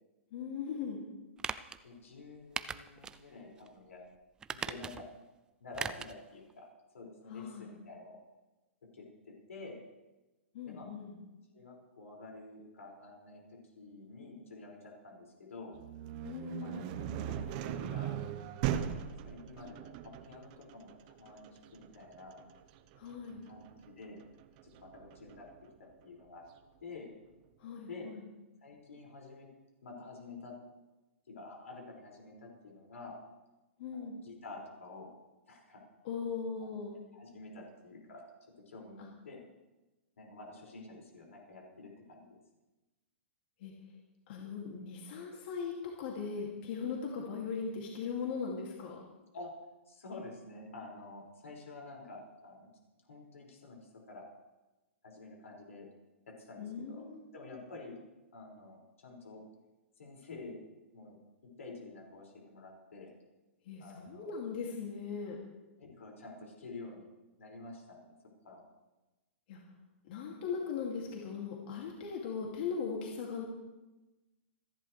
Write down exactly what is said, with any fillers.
음.じゅうねん多分やってなんか習ってたっていうか、そうですね、レッスンみたいのを受けてて、うんで、まあ、うん。中学校上がるか上がんない時にちょっと辞めちゃったんですけど、うまあ、なんかその時が、そうですね、今でも、まあ、ピアノとかもたまに弾くみたいなはい。感じで、ちょっとまた夢中になってきたっていうのがあって、はいで、はい。最近始めまた始めたっていうか、新たに始めたっていうのが、あの、うん。ギターとかを、なんか、おお。やり始めたっていうか、ちょっと興味持っあ、て、なんかまだ初心者ですけど、なんかやってるって感じですね。え、あの、に、さんさいとかでピアノとかバイオリンって弾けるものなんですか？あ、そうですね。あの、最初はなんか、あの、きほんとに基礎の基礎から始める感じでやってたんうーですけど、ん。でもやっぱり、あの、ちゃんと先生もいち対いちでなんか教えてもらって、え、そうあの、なんですね。結構ちゃんと弾けるようになりましたね、そっから。いや、なんとなくなんですけど、あの、ある程度手の大きさが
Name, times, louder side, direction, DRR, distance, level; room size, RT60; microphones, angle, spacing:
voice 1, 0.3-1.0 7.3-7.7 10.5-11.1 16.2-16.9 23.0-23.5 27.6-28.2 33.8-34.2 36.0-36.9 39.0-39.1 43.6-43.7 44.3-49.0 56.6-57.2 57.5-57.6 63.7-65.4 69.5-69.6 70.1-73.5, left 5 dB, 50° left, -1 dB, 2.6 m, -39 dB
sound 1, 1.4-1.8 2.6-3.2 3.6-3.7 4.4-5.2 5.7-6.2 6.5-6.6, right 6 dB, 10° right, 0.4 m, -39 dB
voice 2, 1.8-4.0 4.5-5.0 5.6-6.7 6.9-8.2 8.9-9.8 10.6-10.9 11.5-15.8 16.6-17.4 17.7-18.1 18.8-22.4 23.4-24.2 24.6-25.5 26.0-26.4 26.8-27.1 27.9-28.1 28.6-29.5 29.8-30.6 31.3-33.2 33.9-35.1 35.5-35.8 36.6-36.8 37.1-38.3 38.7-39.4 40.2-42.4 49.3-49.5 49.9-52.7 53.0-54.2 55.0-55.9 56.3-58.0 58.3-59.4 60.0-60.6 60.9-61.2 61.4-63.1 63.8-64.3 65.8-67.1 67.4-68.0 68.4-68.7, left 3 dB, 85° left, -1 dB, 5.8 m, -49 dB
sound 2, 15.7-25.5, right 10 dB, 40° right, 1.0 m, -39 dB
29.5 x 11.0 x 3.4 m, 1.1 s
hypercardioid pair, 150°, 7 cm